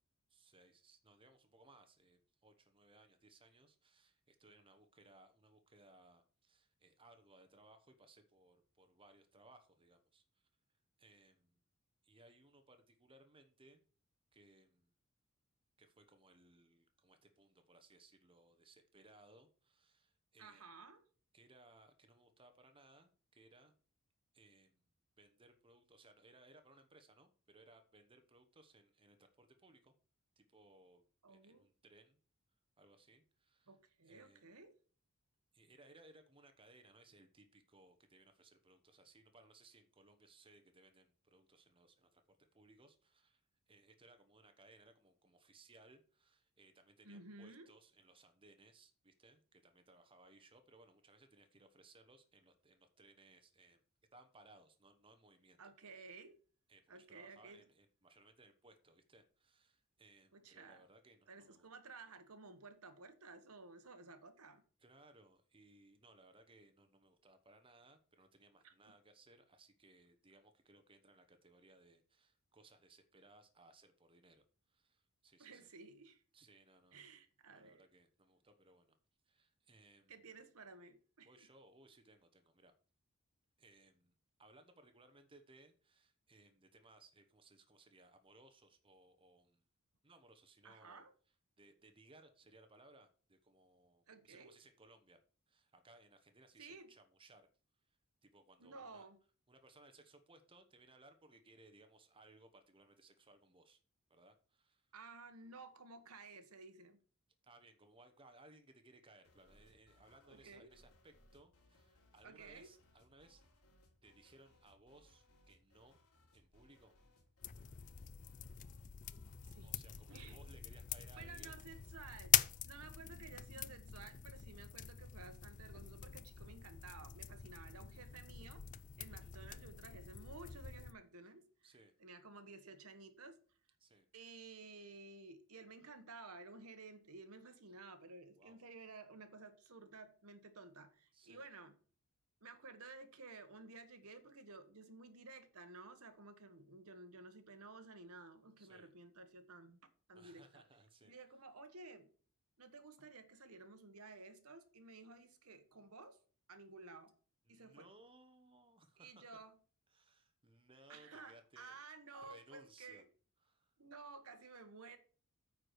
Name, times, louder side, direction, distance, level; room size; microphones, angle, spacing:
voice 1, 0.3-10.4 11.0-11.6 12.0-13.8 14.3-14.9 15.8-20.7 21.3-23.7 24.3-24.8 25.2-29.9 30.4-32.2 32.8-33.8 34.0-34.6 35.5-43.4 43.7-53.8 54.1-55.6 56.7-61.7 64.8-75.7 76.3-77.0 77.5-78.9 79.2-80.3 81.2-82.7 83.6-84.1 84.4-89.6 90.0-91.1 91.6-95.2 95.5-97.5 98.2-99.1 99.5-103.8 104.1-104.9 107.4-113.4 114.0-116.0 116.3-116.9 119.6-121.5 127.5-127.7 129.2-129.3 131.6-131.9 133.8-134.1 138.4-138.6 141.1-141.5 148.6-148.9 150.1-151.1 157.5-159.2 159.9-161.8 162.2-163.0 163.4-163.7, right 2 dB, 25° right, 1.0 m, -65 dB
voice 2, 20.4-21.0 31.2-31.7 33.7-34.7 47.0-47.7 55.6-56.4 56.9-57.6 60.3-60.8 61.3-64.6 68.6-68.7 75.4-76.2 76.9-77.8 80.1-81.3 90.6-91.1 94.1-94.5 96.6-96.9 98.6-99.2 104.9-107.0 110.2-110.7 112.2-112.7 119.4-119.7 120.1-120.4 121.2-122.4 122.6-128.6 129.0-131.5 132.0-133.4 134.1-141.7 142.4-149.8 150.1-150.6 151.0-152.1 152.6-156.2 156.5-157.1 157.5-157.9 159.0-159.6 160.9-163.1 163.8-165.0, right 3 dB, 75° right, 1.3 m, -54 dB
sound 1, 109.2-122.7, left 1 dB, 75° left, 3.3 m, -70 dB
sound 2, 117.4-130.9, left 11 dB, 35° left, 0.4 m, -42 dB
9.3 x 4.8 x 6.6 m
head